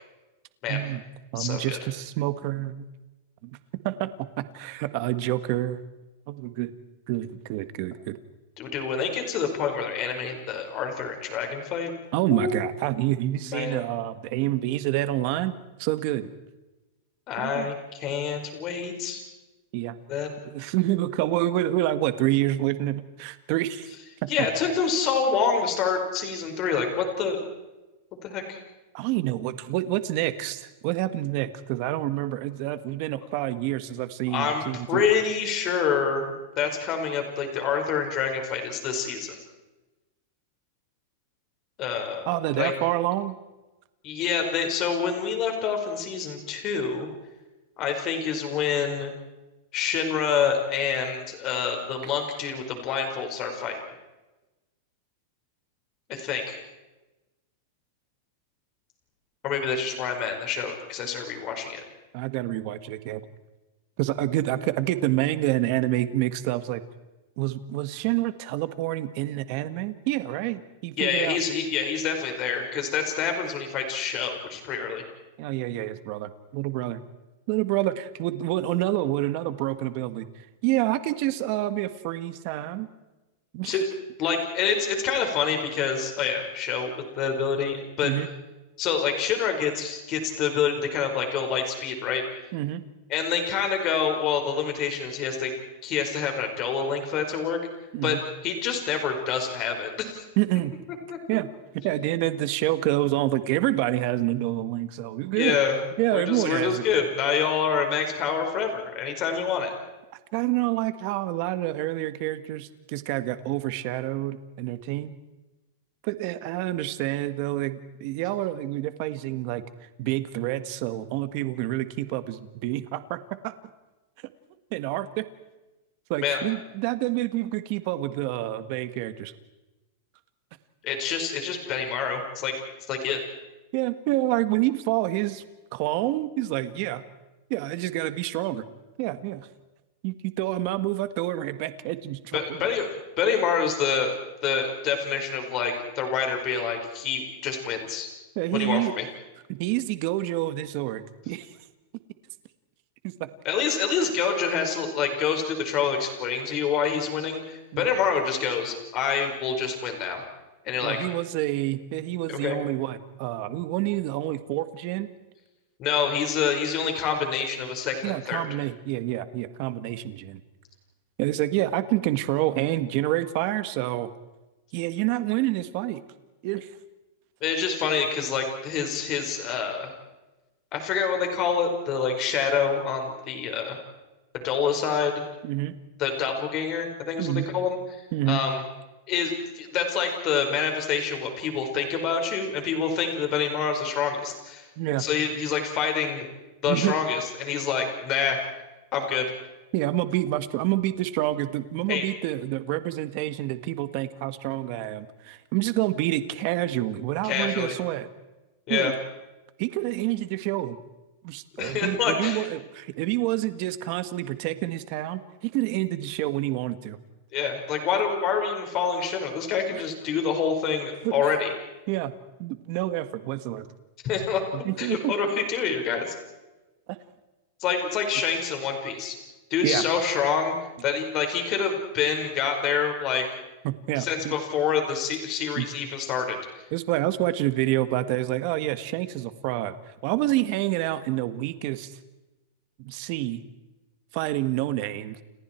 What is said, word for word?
Man, Um, so just good. a smoker. A joker. Oh, good, good, good, good, good. Dude, dude, when they get to the point where they're animating the Arthur and Dragon fight, Oh my God. Have you, you seen the, man, uh, the A M Vs of that online? So good. I can't wait. Yeah. That We're, we're- we're like, what, three years away from it? Three? yeah, it took them so long to start season three. Like, what the, what the heck? I don't even know what, what what's next. What happens next? Because I don't remember. It's, uh, it's been about a year since I've seen I'm season two. pretty sure that's coming up. Like the Arthur and Dragon fight is this season. Uh, Oh, they're that like far along? yeah, they, so when we left off in season two, I think is when Shinra and uh, the monk dude with the blindfold start fighting. I think. Or maybe that's just where I'm at in the show because I started rewatching it. I gotta rewatch it again. Because I get I, I get the manga and anime mixed up. It's like, was was Shinra teleporting in the anime? Yeah, right. He Yeah, figured yeah, out. he's he, yeah, he's definitely there because that's that happens when he fights Sho, which is pretty early. Oh yeah, yeah, his brother, little brother, little brother with, with another with another broken ability. Yeah, I could just uh be a freeze time. So, like, and it's it's kind of funny because oh yeah, Sho with that ability, but hmm so like Shinra gets gets the ability to kind of like go light speed, right? hmm And they kind of go, well, the limitation is he has to he has to have an Adola link for that to work, but hmm he just never doesn't have it. Yeah, yeah. Then the, the show goes on like everybody has an Adola link, so we're good. Yeah, Yeah, we're just everyone we're has just it. good. Now y'all are at max power forever, anytime you want it. I kind of like how a lot of the earlier characters just kind of got overshadowed in their team. But uh, I understand though, like y'all are like they're facing like big threats, so only people who can really keep up is B R and Arthur. It's like Man, not that many people could keep up with the uh, main characters. it's just it's just Benimaru. It's like it's like it. Yeah, yeah, like when he fought his clone, he's like, yeah, yeah, I just gotta be stronger. Yeah, yeah. You, you throw out my move, I throw it right back at you But stronger. Benny Benimaru is the the definition of like the writer being like he just wins. Yeah, What do you want from he, me? he he's the Gojo of this org. He's, he's like, At least at least Gojo has to like goes through the trouble of explaining to you why he's winning. Benimaru just goes, I will just win now. And you're well, like, he was a he was the okay. only what? Uh, wasn't he the only fourth gen? No, he's uh he's the only combination of a second Yeah, and third. combination. Yeah, yeah, yeah, combination gen. And it's like, yeah, I can control and generate fire, so yeah, you're not winning this fight. If It's just funny because like his his uh I forget what they call it, the like shadow on the uh Adola side, hmm the doppelganger, I think is what they hmm call him. hmm Um is that's like the manifestation of what people think about you, and people think that Benimaru is the strongest. Yeah. So he, he's like fighting the strongest, and he's like, nah, I'm good. Yeah, I'm gonna beat my str- I'm gonna beat the strongest. The, I'm gonna beat Hey, the, the representation that people think how strong I am. I'm just gonna beat it casually without breaking a casually. sweat. Yeah, Yeah. he could have ended the show. If he if Like, he wa- if he wasn't just constantly protecting his town, he could have ended the show when he wanted to. yeah, like why do why are we even following Shinra? This guy can just do the whole thing already. Yeah, no effort whatsoever. What are we doing, you guys? It's like it's like Shanks in One Piece. Dude's Yeah, so strong that he like he could have been got there like yeah. since before the se- series even started. It's like I was watching a video about that. It's like, oh yeah, Shanks is a fraud. Why was he hanging out in the weakest sea fighting no names?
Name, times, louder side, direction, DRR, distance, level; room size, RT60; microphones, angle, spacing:
voice 1, 0.7-1.0 1.3-2.9 3.4-3.5 3.8-4.1 4.4-5.8 6.3-6.7 7.1-8.2 12.1-15.5 15.8-16.3 17.4-17.7 19.7-19.9 20.4-23.9 24.2-24.5 28.9-35.0 42.3-43.4 62.1-63.2 64.0-66.8 67.4-71.4 75.4-77.0 77.5-80.3 80.6-82.9 83.5-83.8 88.0-88.3 92.5-92.8 97.9-98.2 100.4-100.7 101.3-101.5 101.8-105.6 106.0-106.8 110.3-115.1 116.0-119.6 120.0-123.2 123.4-123.5 124.7-125.2 126.1-129.3 133.7-135.4 135.7-137.0 137.5-138.6 139.0-139.5 140.0-142.6 148.3-148.9 149.5-151.5 153.0-153.3 157.7-157.9 160.8-165.1 168.0-170.4 171.2-174.1 174.7-176.0 176.4-176.7 185.4-185.7 187.2-187.5 188.1-188.4 194.8-195.0 196.7-196.9 199.7-208.1 208.7-208.9 209.6-210.8 211.2-217.0 219.7-219.8 221.0-221.3 221.9-222.1 222.4-223.7 224.5-225.1 229.6-229.8 233.6-234.4 235.6-235.7 236.7-239.7 240.0-241.9 242.8-243.4 244.1-245.2, right 16 dB, 45° right, 12 dB, 1.6 m, -27 dB
voice 2, 1.3-1.8 8.6-11.9 12.3-12.5 13.4-13.8 17.3-19.2 20.1-20.3 24.3-27.4 28.2-28.6 34.3-34.6 34.9-39.4 41.8-42.3 42.5-42.7 44.0-47.1 47.8-49.1 49.7-53.8 56.1-56.6 59.4-61.8 71.0-75.0 83.6-83.9 84.2-88.1 88.8-92.2 93.1-95.5 95.8-97.6 98.0-98.2 98.4-100.2 101.1-101.2 105.3-105.8 106.1-109.7 126.2-126.4 130.8-132.5 132.9-133.2 142.3-142.9 143.2-144.1 144.4-148.1 148.5-149.1 153.4-160.2 160.6-161.0 162.3-162.6 165.8-168.5 177.4-179.9 180.7-183.8 184.4-185.1 186.0-187.8 188.3-188.6 189.1-194.7 195.0-196.3 196.6-198.4 198.9-199.3 201.9-202.1 207.2-207.7 208.7-208.9 211.6-212.5 217.3-221.5 224.0-224.4 224.8-226.1 227.6-229.1 229.5-230.5 230.8-233.3 234.0-236.4, left 6 dB, 30° left, 4 dB, 5.1 m, -27 dB
30.0 x 29.5 x 4.6 m, 1.1 s
supercardioid pair, 160°, 0 cm